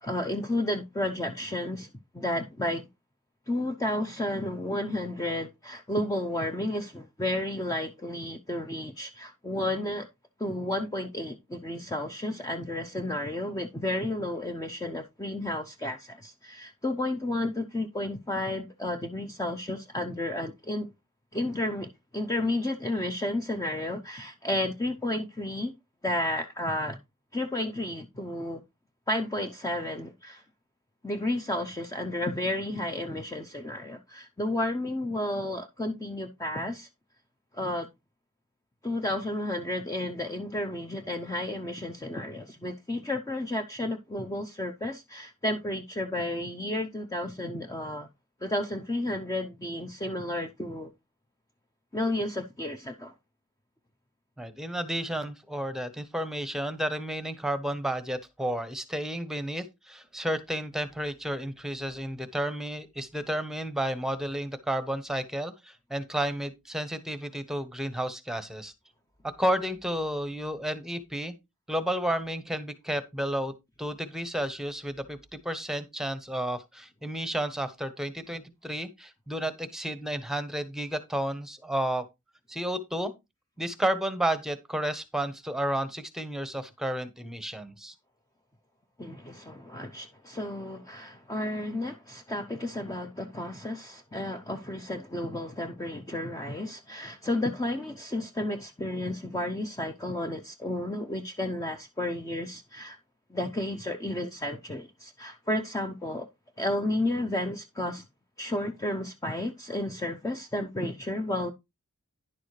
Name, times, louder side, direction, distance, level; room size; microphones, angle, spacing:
voice 1, 0.0-1.9 2.1-2.9 3.5-10.1 10.4-20.9 21.3-25.7 26.0-27.0 27.3-28.6 29.1-30.4 31.0-36.9 37.5-37.9 38.8-48.1 48.4-50.9 51.9-53.1 89.0-103.0 103.3-106.3 106.6-108.0 108.4-111.5, left 1 dB, 15° left, 0.6 m, -32 dB
voice 2, 54.4-68.7 69.2-71.3 71.7-73.5 73.8-82.0 82.5-83.1 83.6-87.9, right 1 dB, ahead, 1.0 m, -32 dB
10.5 x 6.9 x 3.2 m
head